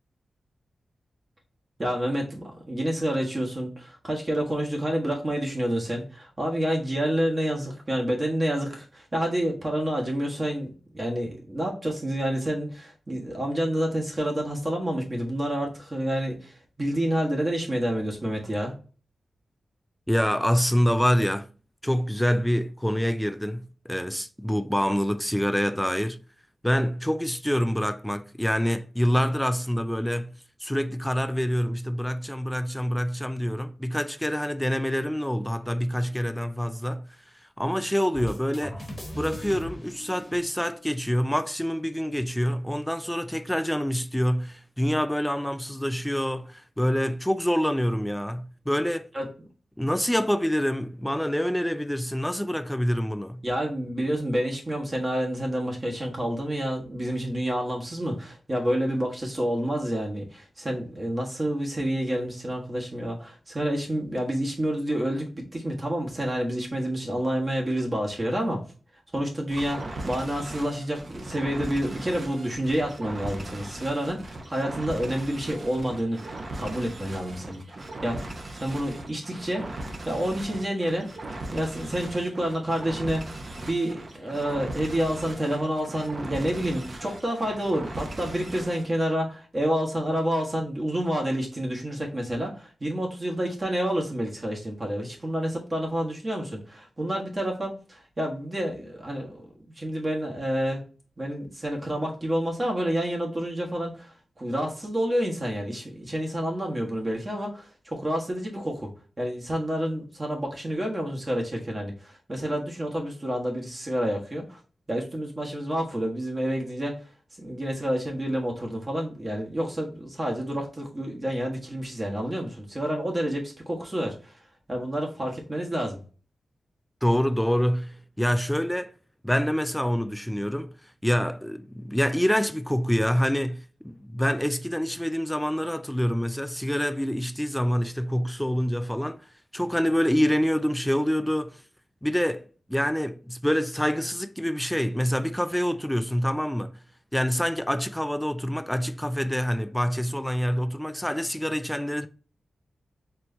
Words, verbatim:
Ya Mehmet, yine sigara içiyorsun. Kaç kere konuştuk, hani bırakmayı düşünüyordun sen. Abi ya, ciğerlerine yazık, yani bedenine yazık. Ya hadi paranı acımıyorsan, yani ne yapacaksın yani sen, amcan da zaten sigaradan hastalanmamış mıydı? Bunları artık yani bildiğin halde neden içmeye devam ediyorsun Mehmet ya? Ya aslında var ya, çok güzel bir konuya girdin. Ee, s- bu bağımlılık sigaraya dair. Ben çok istiyorum bırakmak. Yani yıllardır aslında böyle sürekli karar veriyorum, işte bırakacağım bırakacağım bırakacağım diyorum. Birkaç kere hani denemelerim ne oldu, hatta birkaç kereden fazla. Ama şey oluyor, böyle bırakıyorum, üç saat beş saat geçiyor, maksimum bir gün geçiyor. Ondan sonra tekrar canım istiyor. Dünya böyle anlamsızlaşıyor. Böyle çok zorlanıyorum ya. Böyle Ya, nasıl yapabilirim? Bana ne önerebilirsin? Nasıl bırakabilirim bunu? Ya biliyorsun, ben içmiyorum. Senin halinde senden başka içen kaldı mı ya? Bizim için dünya anlamsız mı? Ya böyle bir bakış açısı olmaz yani. Sen e, nasıl bir seviyeye gelmişsin arkadaşım ya? Sigara içm ya biz içmiyoruz diye öldük bittik mi? Tamam, sen hani biz içmediğimiz için anlayamayabiliriz bazı şeyleri, ama sonuçta dünya manasızlaşacak seviyede, bir, bir kere bu düşünceyi atman lazım senin. Sigaranın hayatında önemli bir şey olmadığını kabul etmen lazım senin. Ya sen bunu içtikçe, ya onun içeceğin yere, ya sen sen çocuklarına, kardeşine bir e, hediye alsan, telefon alsan, ya ne bileyim, çok daha faydalı olur. Hatta biriktirsen kenara, ev alsan, araba alsan, uzun vadeli içtiğini düşünürsek mesela yirmi otuz yılda iki tane ev alırsın belki sigara içtiğin parayla. Hiç bunların hesaplarını falan düşünüyor musun? Bunlar bir tarafa, ya bir de hani şimdi ben e, ben seni kıramak gibi olmasa, ama böyle yan yana durunca falan rahatsız da oluyor insan yani. İç, içen insan anlamıyor bunu belki, ama çok rahatsız edici bir koku. Yani insanların sana bakışını görmüyor musun sigara içerken hani? Mesela düşün, otobüs durağında birisi sigara yakıyor. Ya üstümüz başımız mahvoluyor. Bizim eve gidince yine sigara içen biriyle mi oturdun falan. Yani yoksa sadece durakta yan yana dikilmişiz yani, anlıyor musun? Sigaranın o derece pis bir kokusu var. Yani bunları fark etmeniz lazım. Doğru doğru. Ya şöyle, ben de mesela onu düşünüyorum. Ya ya iğrenç bir koku ya. Hani ben eskiden içmediğim zamanları hatırlıyorum mesela. Sigara biri içtiği zaman, işte kokusu olunca falan çok hani böyle iğreniyordum, şey oluyordu. Bir de yani böyle saygısızlık gibi bir şey. Mesela bir kafeye oturuyorsun, tamam mı? Yani sanki açık havada oturmak, açık kafede, hani bahçesi olan yerde oturmak sadece sigara içenlerin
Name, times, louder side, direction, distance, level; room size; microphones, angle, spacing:
voice 1, 1.8-18.7 49.1-49.3 53.4-68.6 69.1-78.2 78.6-81.1 81.5-83.2 83.7-99.5 99.8-100.8 101.2-108.9 109.2-114.6 114.9-116.9 117.4-124.3 124.7-126.0, equal, 30° right, 1.3 m, -29 dB
voice 2, 20.1-21.5 21.8-26.2 26.6-37.2 37.6-38.8 39.1-49.1 49.8-53.5 127.0-128.9 129.2-130.7 131.0-139.2 139.5-141.6 142.0-146.8 147.1-152.1, equal, 5° left, 0.3 m, -26 dB
sound 1, 38.1-41.0, equal, 25° left, 1.1 m, -39 dB
sound 2, 69.5-88.9, right 2 dB, 45° right, 0.9 m, -38 dB
4.5 x 3.3 x 2.6 m
wide cardioid pair, 95°, 0 cm